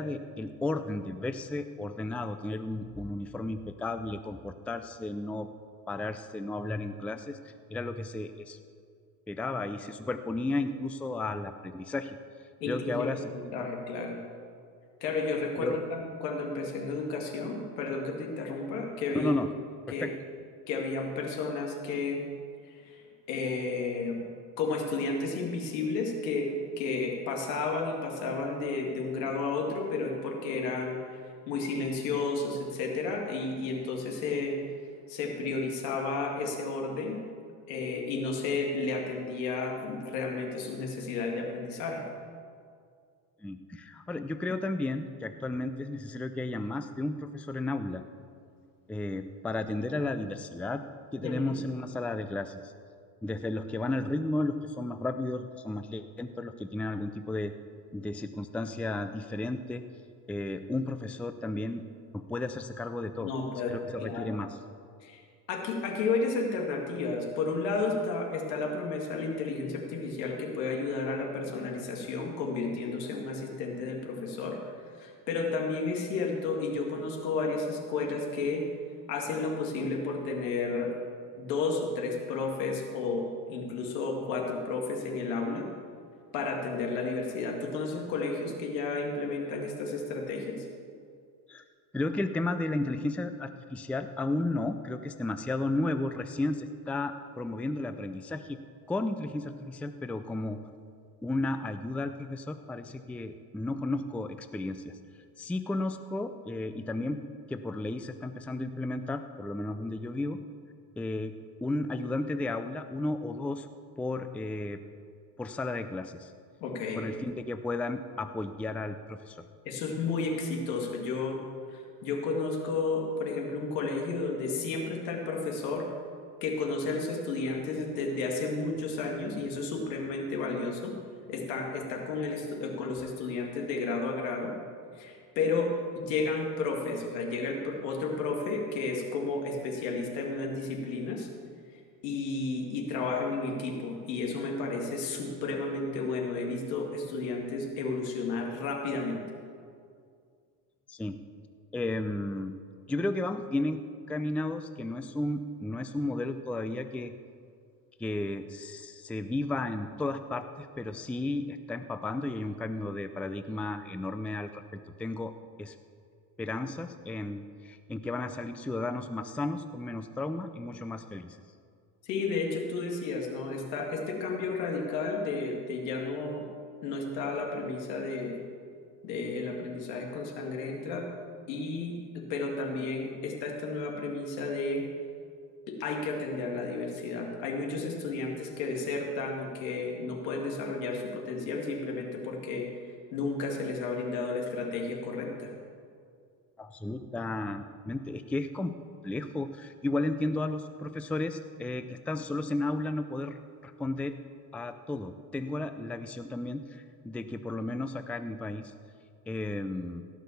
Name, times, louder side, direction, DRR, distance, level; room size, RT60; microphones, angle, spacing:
voice 1, 0.0-5.5 5.9-7.4 7.7-8.6 9.3-12.2 12.7-13.3 15.6-15.8 19.1-19.5 19.9-20.1 43.4-48.0 48.9-50.8 51.1-52.7 53.2-57.5 57.9-59.8 60.3-61.9 62.1-63.3 63.7-64.6 91.5-91.6 91.9-98.6 98.9-100.6 101.2-104.9 105.4-107.2 107.5-110.4 111.0-113.7 114.0-114.8 115.4-116.3 116.9-119.4 150.9-151.2 151.7-152.6 152.9-157.2 158.0-164.6 165.0-165.3 165.6-165.8 166.4-171.4 196.6-198.8 199.0-203.3 203.6-204.2 204.5-208.7 209.3-210.0, left 2 dB, 5° left, 9 dB, 0.4 m, -33 dB
voice 2, 12.6-14.2 15.0-19.3 19.9-20.1 20.7-22.2 22.6-24.2 24.6-31.2 31.5-34.6 35.1-37.2 37.7-42.0 51.2-51.6 63.2-63.7 64.0-64.4 65.0-65.2 65.5-74.6 74.9-78.6 79.1-80.9 81.4-85.7 86.3-90.7 116.6-117.0 119.6-121.4 121.7-125.9 126.4-131.0 131.3-134.5 135.0-141.3 142.0-149.2 172.0-176.5 176.8-178.4 179.0-181.1 181.5-184.8 185.7-192.7 193.1-195.5, left 3 dB, 85° left, 2 dB, 2.2 m, -32 dB
16.5 x 6.1 x 7.1 m, 2.2 s
supercardioid pair, 85°, 49 cm